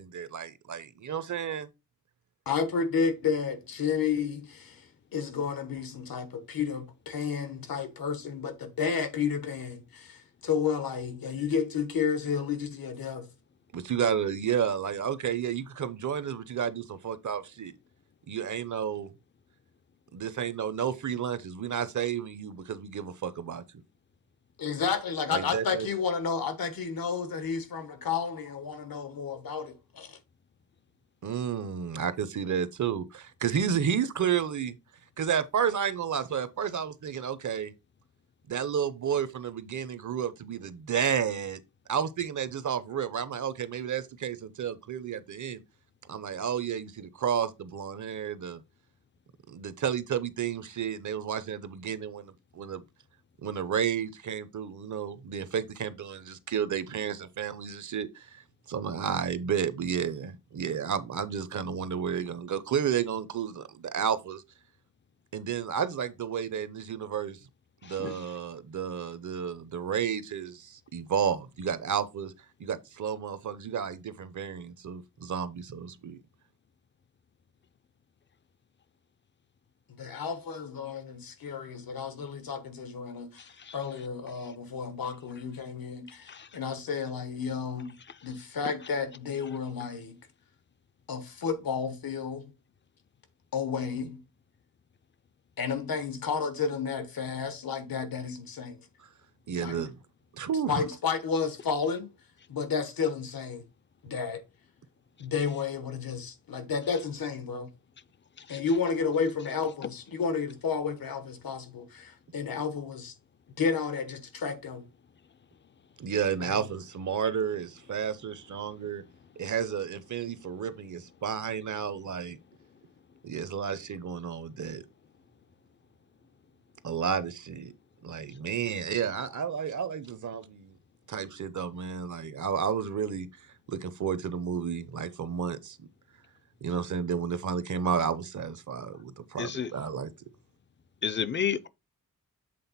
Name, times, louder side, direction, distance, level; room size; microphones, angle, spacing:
voice 1, 0.0-1.7 13.7-17.8 18.3-19.1 20.1-23.6 25.3-25.9 31.2-34.8 35.2-37.7 38.5-41.6 41.9-45.6 46.1-48.6 49.5-52.8 53.4-64.4 65.3-67.4 67.8-72.3 72.6-76.2 99.5-100.0 100.3-100.8 116.0-119.0 119.4-122.4 123.2-124.8 126.8-127.7 128.0-130.8 131.1-135.8 136.6-140.1, right 8 dB, 60° right, 0.7 m, -31 dB
voice 2, 2.5-4.8 5.1-13.3 24.6-30.2 79.9-83.5 83.7-87.9 88.2-90.2 91.1-92.5 93.5-94.2 95.6-98.8 99.6-99.8 100.7-102.1 102.5-103.6 104.0-104.4 105.2-107.7 108.5-113.1 113.6-114.8 116.4-116.6, left 6 dB, 85° left, 1.2 m, -31 dB
voice 3, 67.8-68.1 83.6-83.8 86.3-86.5 108.5-108.7 139.4-139.7 141.0-141.7, left 7 dB, 35° left, 0.4 m, -31 dB
7.7 x 3.7 x 4.1 m
wide cardioid pair, 135°, 34 cm